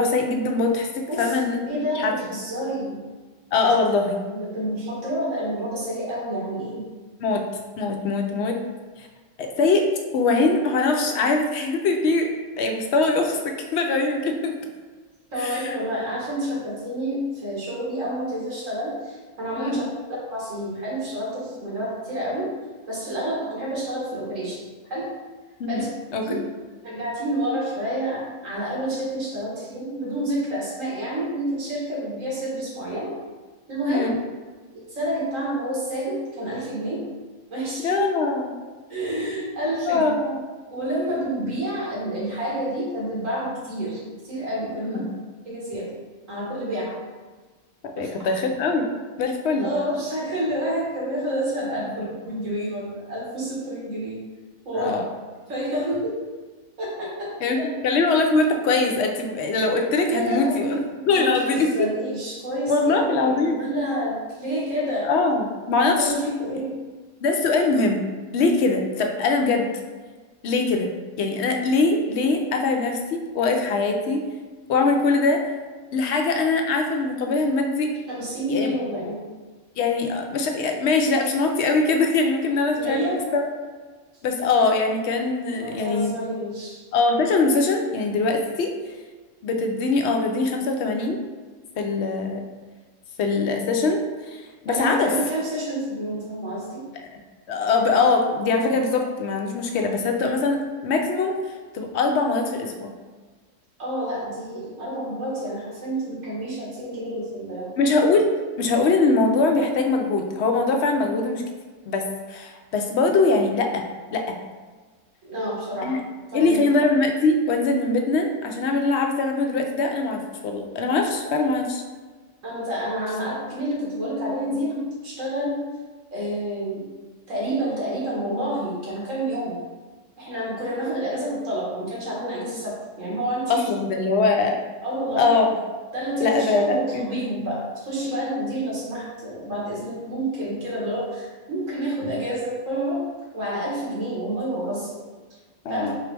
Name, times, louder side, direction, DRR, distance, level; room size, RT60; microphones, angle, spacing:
voice 1, 0.0-1.6 1.9-2.1 3.5-4.2 7.2-7.4 7.8-8.6 9.0-9.1 9.4-9.9 10.1-12.3 12.6-14.5 15.4-15.8 19.6-19.8 25.6-26.4 33.9-34.2 37.8-38.5 39.9-40.4 44.9-45.1 48.0-48.8 49.2-49.7 51.8-52.0 54.7-55.0 57.4-57.6 57.8-61.9 62.7-63.6 65.0-66.1 67.2-68.0 68.3-69.7 70.4-70.9 71.2-74.2 74.7-75.4 75.9-77.9 78.5-78.7 79.8-83.5 84.2-86.1 86.9-88.7 89.4-91.2 91.8-92.4 93.2-95.1 97.5-101.4 101.7-103.0 107.8-108.3 108.6-111.4 111.9-113.8 114.1-114.2 115.8-116.0 116.3-121.8 133.5-134.6 135.2-135.5 136.2-137.0 145.6-146.0, left 3 dB, 65° left, 3 dB, 0.8 m, -22 dB
voice 2, 1.7-3.0 4.2-6.9 15.3-19.8 20.3-22.5 22.9-25.1 25.7-25.9 26.2-26.4 26.8-33.1 33.7-34.1 34.7-37.1 37.5-38.0 38.9-40.1 40.7-45.0 45.5-45.9 46.3-47.0 48.0-48.1 49.6-54.2 54.7-55.0 55.5-56.2 56.8-57.6 60.1-65.1 66.0-66.8 78.1-79.3 82.7-83.2 85.5-86.8 94.7-96.9 103.8-107.7 115.2-115.9 116.3-116.6 122.4-125.6 126.1-126.9 127.3-129.6 130.2-133.7 134.8-135.3 135.9-143.1 143.3-145.0 145.7-145.9, right 1 dB, 85° right, -6 dB, 1.8 m, -29 dB
3.9 x 3.0 x 3.3 m, 1.4 s
omnidirectional pair, 1.3 m